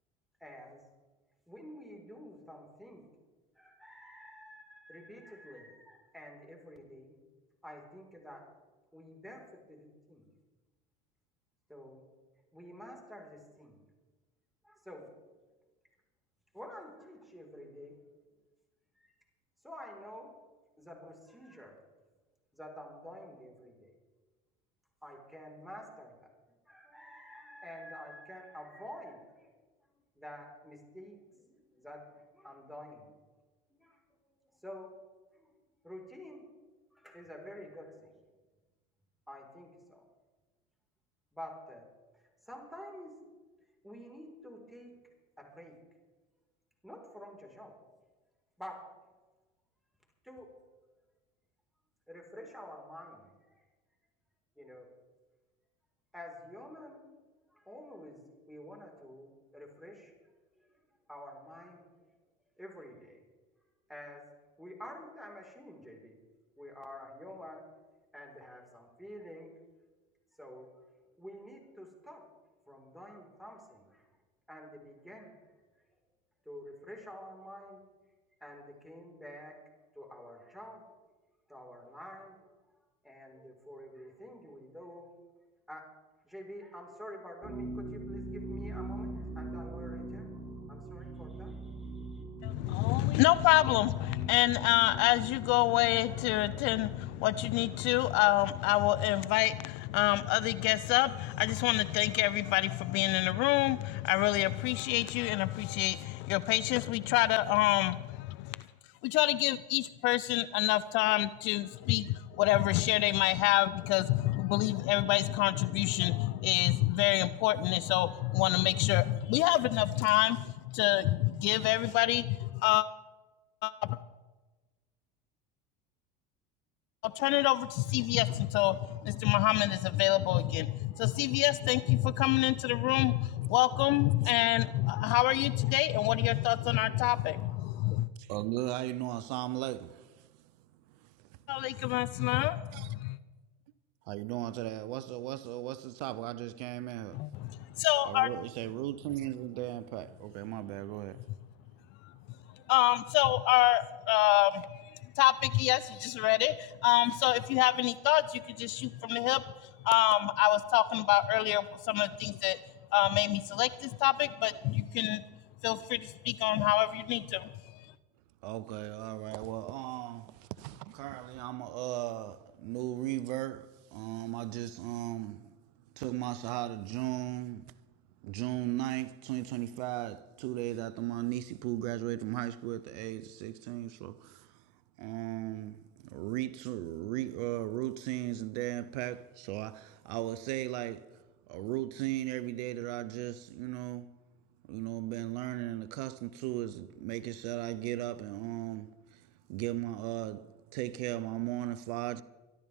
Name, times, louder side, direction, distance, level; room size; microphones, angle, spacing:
voice 1, 0.4-0.8 1.5-3.1 3.5-7.2 7.6-8.5 8.9-10.3 11.7-12.0 12.5-13.8 14.6-15.1 16.5-18.1 18.9-19.1 19.6-20.4 20.8-21.8 22.5-23.9 25.0-33.1 33.7-34.9 35.3-35.5 35.8-36.5 36.9-38.1 39.3-40.0 41.3-41.9 42.1-43.2 43.8-45.0 45.4-45.8 46.8-47.8 48.6-48.9 50.2-50.6 52.1-53.7 54.5-54.9 56.1-57.0 57.5-60.2 60.5-60.8 61.1-62.0 62.6-63.2 63.9-64.3 64.6-66.2 66.6-67.7 68.1-69.6 70.4-72.3 72.7-74.1 74.5-75.4 75.8-76.0 76.4-77.8 78.4-79.6 79.9-81.0 81.5-85.1 85.7-85.9 86.2-90.4 90.7-92.2, equal, ahead, 4.6 m, -49 dB
sound 1, 87.4-98.5, right 2 dB, 25° right, 4.0 m, -43 dB
voice 2, 92.4-108.6 109.0-122.9 123.6-124.0 127.0-138.1 141.5-143.2 147.1-148.3 152.7-154.9 155.2-162.6 162.9-165.2 165.6-167.5, left 18 dB, 65° left, 0.5 m, -27 dB
voice 3, 138.2-140.3 141.0-141.3 142.7-142.9 144.1-147.2 148.1-151.2 168.4-175.6 176.0-177.8 178.2-184.6 185.0-191.2 191.5-194.1 194.7-202.2, right 16 dB, 75° right, 0.6 m, -36 dB
24.0 x 12.5 x 3.5 m
supercardioid pair, 95°, 21 cm